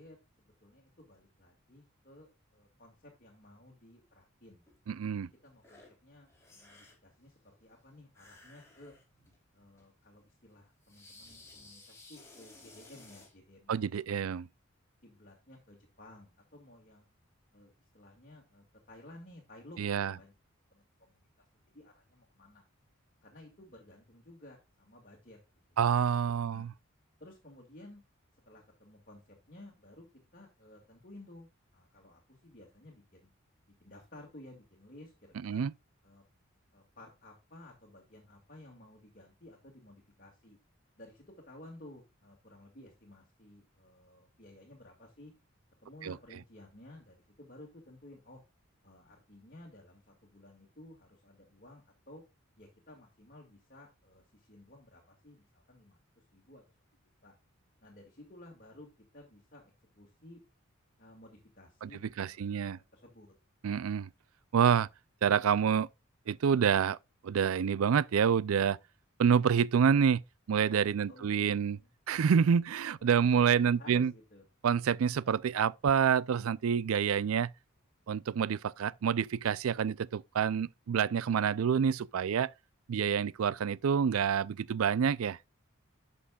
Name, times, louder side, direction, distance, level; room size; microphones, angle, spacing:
voice 1, 0.0-4.6 5.1-8.9 9.5-14.4 15.0-17.1 17.5-19.8 20.1-20.3 20.7-21.3 21.7-22.6 23.2-25.4 25.7-25.9 26.4-26.7 27.2-28.0 28.3-30.1 30.3-31.5 31.7-33.3 33.7-35.6 36.0-36.2 36.7-40.6 41.0-45.3 45.8-48.4 48.8-52.2 52.6-56.6 57.2-57.4 57.8-58.9 59.1-60.4 61.0-63.3 71.1-71.9 73.8-74.5, left 1 dB, 40° left, 2.2 m, -55 dB
sound 1, 4.7-4.8 5.6-5.9 6.2-7.1 8.1-9.4 9.7-9.9 10.8-13.3, left 2 dB, 15° left, 3.5 m, -56 dB
voice 2, 4.9-5.3 13.7-14.5 19.8-20.1 25.8-26.7 35.4-35.7 46.0-46.1 61.8-61.9 62.2-62.8 63.6-64.1 64.5-64.9 65.2-65.9 66.3-67.0 67.2-68.8 69.2-70.2 70.5-71.8 72.1-74.1 74.6-77.5 78.1-82.5 82.9-85.4, right 7 dB, 85° right, 0.4 m, -27 dB
11.0 x 6.4 x 2.4 m
head